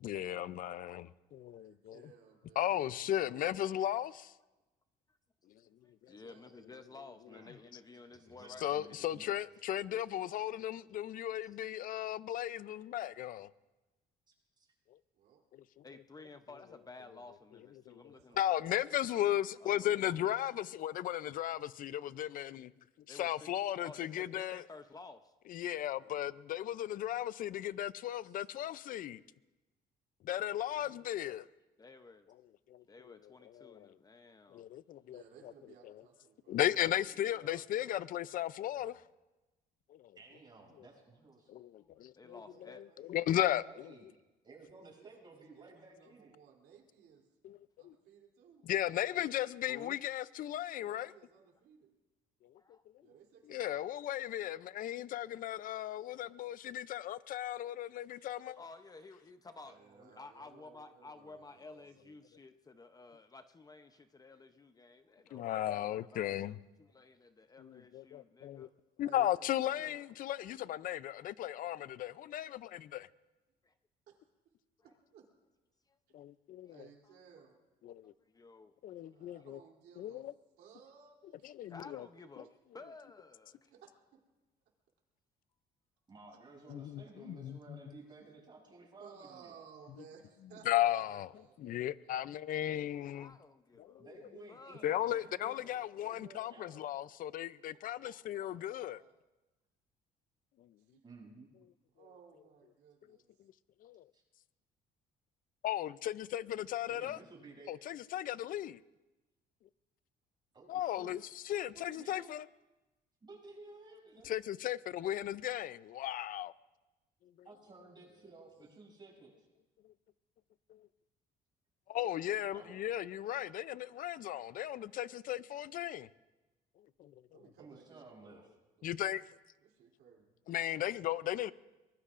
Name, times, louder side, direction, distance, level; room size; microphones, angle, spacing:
voice 1, 0.0-2.1 2.6-4.3 6.0-6.1 8.6-13.5 14.9-15.0 15.5-15.8 17.9-18.0 18.3-22.7 23.1-24.6 25.5-29.2 30.2-31.5 32.7-33.9 34.5-35.5 35.8-36.0 36.5-39.0 39.9-40.1 41.5-42.4 42.8-43.6 47.4-47.6 47.8-47.9 48.6-51.1 52.4-52.5 53.5-58.6 65.3-66.6 67.6-68.7 69.0-73.1 76.1-76.9 77.8-78.1 78.8-79.6 80.0-80.3 81.4-82.1 86.7-87.8 90.6-91.3 91.6-93.3 93.8-94.0 94.8-99.0 100.6-100.7 103.1-103.2 105.6-107.2 107.7-108.8 110.7-112.5 114.2-116.5 120.7-120.9 121.9-126.1 127.0-127.1 128.8-129.3 130.5-131.5, left 12 dB, 55° left, 0.5 m, -36 dB
voice 2, 1.5-2.7 3.3-3.7 6.2-6.6 15.1-15.4 18.1-18.6 18.9-19.1 26.0-26.3 30.6-31.3 35.1-36.6 42.3-43.5 44.7-47.3 47.8-48.6 50.8-51.9 53.0-53.8 59.7-62.2 69.0-70.0 74.1-74.2 74.8-75.2 76.7-77.6 79.1-80.2 80.6-81.5 82.4-82.5 83.6-83.9 89.0-92.3 95.4-96.8 98.0-99.2 100.9-101.1 101.9-103.3 117.7-118.4 127.3-128.5 128.8-129.2 129.6-130.2, right 7 dB, 75° right, 3.1 m, -60 dB
voice 3, 5.8-9.0 9.9-10.0 15.8-18.4 19.6-20.3 23.1-23.5 23.8-25.3 31.8-32.3 32.9-34.7 37.1-37.6 41.8-42.8 49.7-50.0 52.6-52.8 55.9-57.0 58.6-68.7 73.6-73.7 74.9-75.0 75.9-76.0 76.6-76.8 77.0-77.1 78.2-78.7 79.0-79.2 81.6-82.5 82.7-83.7 93.1-94.0 94.5-95.1, left 3 dB, 20° left, 0.7 m, -54 dB
voice 4, 8.1-9.3 9.6-9.7 14.6-14.7 28.2-28.4 38.7-38.9 40.2-41.5 43.7-44.1 44.4-46.4 54.9-55.0 57.8-58.6 59.6-60.1 86.1-89.5 94.0-95.6 96.0-96.8 101.0-101.5 106.9-107.7 110.5-111.2 111.7-112.3 113.3-114.3 117.4-119.5 122.5-122.8 127.6-128.5, right 3 dB, 25° right, 7.4 m, -55 dB
23.5 x 20.5 x 2.5 m
cardioid pair, 110°, 17 cm